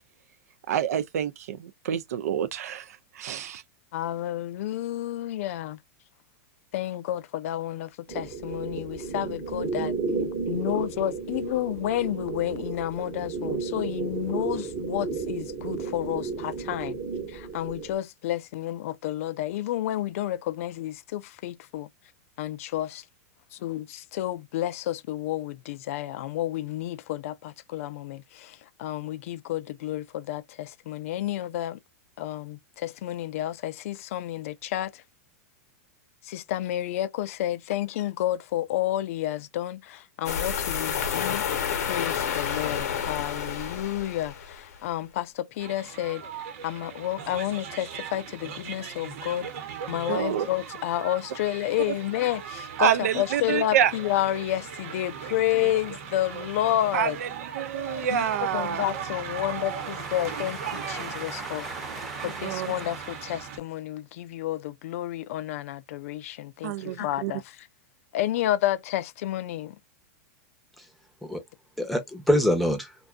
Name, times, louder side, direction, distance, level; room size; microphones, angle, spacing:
voice 1, 0.7-2.9 3.2-3.6 50.1-50.4 52.8-53.9 56.9-57.3 57.6-58.8 62.4-62.7 66.6-67.3, right 10 dB, 80° right, 0.3 m, -27 dB
voice 2, 3.9-5.8 6.7-9.9 10.5-17.0 17.3-21.9 22.4-23.1 23.5-31.8 32.2-35.0 36.2-41.4 41.8-57.2 58.1-61.7 62.2-67.7 68.1-69.8, left 13 dB, 65° left, 0.4 m, -30 dB
sound 1, 8.1-18.0, right 4 dB, 35° right, 1.0 m, -33 dB
sound 2, 40.2-44.7, left 7 dB, 80° left, 0.8 m, -30 dB
sound 3, 45.6-63.6, right 7 dB, 60° right, 0.9 m, -38 dB
voice 3, 60.7-62.7 71.3-71.4 71.8-72.9, equal, ahead, 0.7 m, -28 dB
2.5 x 2.2 x 2.3 m
hypercardioid pair, 135°, 8 cm